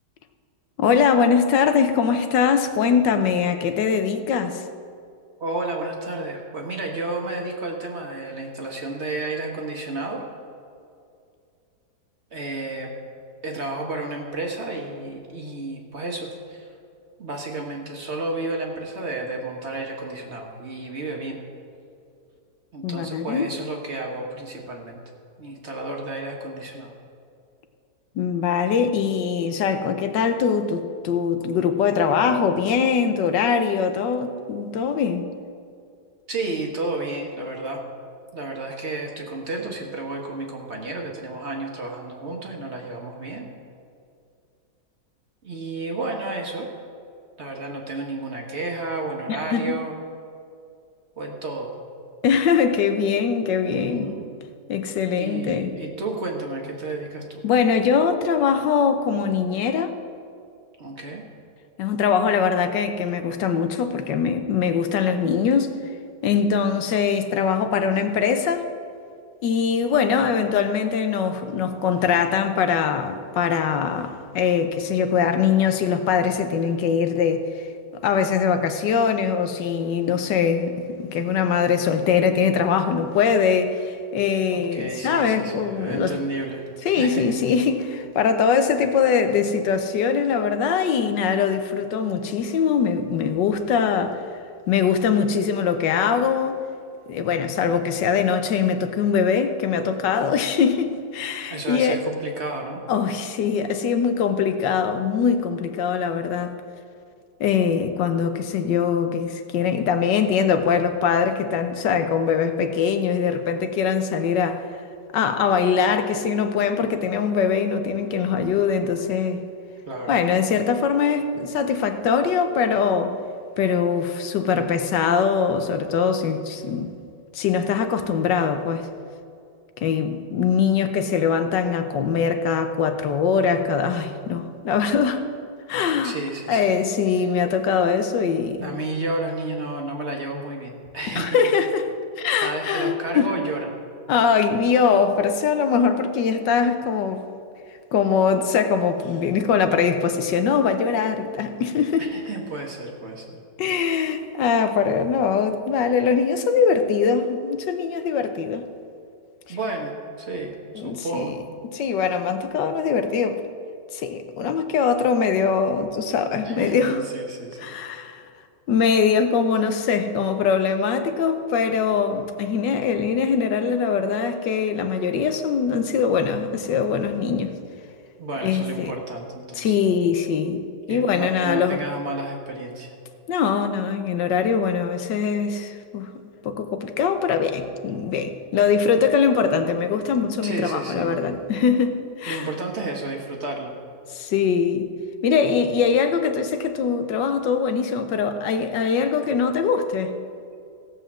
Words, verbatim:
Hola, buenas tardes, ¿cómo estás? Cuéntame, ¿a qué te dedicas? Hola, buenas tardes. Pues mira, yo me dedico al tema de la instalación de aire acondicionado. Eh, eh, Trabajo para una empresa y, y, pues eso, básicamente solo vive la empresa de, de montar aire acondicionado y vive bien. Entonces, pues Vale, eso es lo que hago principalmente, instalador de aire acondicionado. vale, y o sea, ¿qué tal tu, tu, tu grupo de trabajo? ¿Bien? ¿Tu horario? ¿Todo, todo bien? Sí, todo bien, la verdad. La verdad es que estoy contento, siempre voy con mi compañero, que tenemos años trabajando juntos y nos la llevamos bien. Y bueno, eso. La verdad no tengo ninguna queja, buen horario, buen todo. Qué bien, qué bien, Y, y excelente. tú cuéntame, ¿a qué te dedicas tú? Bueno, yo trabajo como niñera. Ok, Es un trabajo, la verdad, que, que me gusta mucho porque me, me gustan los niños. Entonces, trabajo para una empresa. Y bueno, eventualmente nos, nos contratan para, para eh, qué sé yo, cuidar niños si los padres se tienen que ir de, a veces de vacaciones o si, no sé, que es una madre soltera, y tiene trabajo y no puede, ok, eh, sí, ¿sabes? sí, sí, es Los- entendible. sí, sí, sí, para todo ese tipo de, de situaciones, la verdad, y nada, lo disfruto muchísimo, me, me gusta, me gusta muchísimo lo que hago. Eh, Bueno, salvo que sea de noche y me toque un bebé que me ha tocado. Eso Y sí es es, complicado, ¿no? ay, sí, así es muy complicado, muy complicado, la verdad. Eh, cuando, qué sé yo, que s- quieren, y también entiendo, pues, los padres que están, ¿sabes?, con bebés pequeños y de repente quieran salir a, a, a bailar, que sí no pueden porque tienen un bebé y no tienen quien los ayude. Entonces, Claro. bueno, de cierta forma es satisfactorio, pero, pero uf, súper pesado, sobre todo si, si, si no estás acostumbrado, pues. Que hay niños que se levantan a comer cada cuatro horas, cada... Ay, no, la verdad. Sí, sí, sí. Eh, sí, me ha tocado eso A y... mí yo los niños no, no me la llevo muy bien. Cada vez que los cargo lloran. Ay, Dios, pero eso a lo mejor porque ya estás como... Como, o sea, como vienes con la predisposición, no, va a llorar y tal. Puede ser, puede ser. Ah, pero no, vale, los niños son divertidos, son niños divertidos. Bueno, sí, supongo. Sí, sí, bueno, me han tocado unos divertidos. Sí, uno más que otro medio, tú sabes, medio... Sí, sí, sí. medios como, no sé, como problemáticos, pero en línea- en líneas generales la verdad es que la mayoría son, han sido buenos, han sido buenos niños. Bueno, eso es lo Este, importante entonces. sí, sí. Y Que bueno, no, que nada, no los... tengas malas experiencias. No, no, en el horario, bueno, a veces es un poco complicado, pero bien, bien. Lo disfruto, que es lo importante. Me gusta mucho mi Sí, sí, trabajo, la sí. verdad. Lo importante es eso, disfrutarlo. Sí. Mire, y, y hay algo que tú dices, que tu trabajo todo buenísimo, pero hay, hay algo que no te guste.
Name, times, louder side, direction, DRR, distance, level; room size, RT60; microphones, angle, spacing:
voice 1, 0.8-4.6 22.8-23.5 28.2-35.2 49.3-49.8 52.2-54.2 54.7-55.7 57.4-59.9 61.8-65.8 66.2-68.6 69.4-77.7 77.9-86.1 86.8-94.2 94.7-96.6 97.1-102.0 102.9-106.5 107.4-114.6 115.1-119.4 120.1-123.1 123.6-126.9 127.3-128.9 129.8-135.3 135.7-136.2 136.5-138.7 141.1-141.9 142.2-143.3 144.1-147.2 147.9-152.1 153.6-158.7 159.5-159.6 160.7-161.3 161.6-163.4 163.9-167.0 167.6-168.2 168.7-177.5 178.4-178.9 179.5-180.6 180.9-181.8 183.3-186.1 186.4-192.5 194.1-194.9 195.2-200.1, left 6 dB, 85° left, 8 dB, 1.4 m, -22 dB
voice 2, 5.4-10.2 12.3-12.9 13.4-16.7 17.2-21.4 22.7-25.0 25.4-26.9 36.3-37.8 38.3-43.5 45.4-46.7 47.4-50.0 51.2-51.7 53.7-54.3 55.2-57.4 60.8-61.2 84.5-86.6 87.0-87.3 101.5-102.8 119.9-120.1 136.0-136.8 138.6-141.4 142.4-143.7 152.0-153.4 159.5-160.6 160.8-161.4 166.4-167.7 178.2-179.7 180.9-182.9 190.4-191.1 192.3-193.7, right 2 dB, 40° right, 1 dB, 1.5 m, -31 dB
16.0 x 5.6 x 7.3 m, 2.4 s
omnidirectional pair, 1.9 m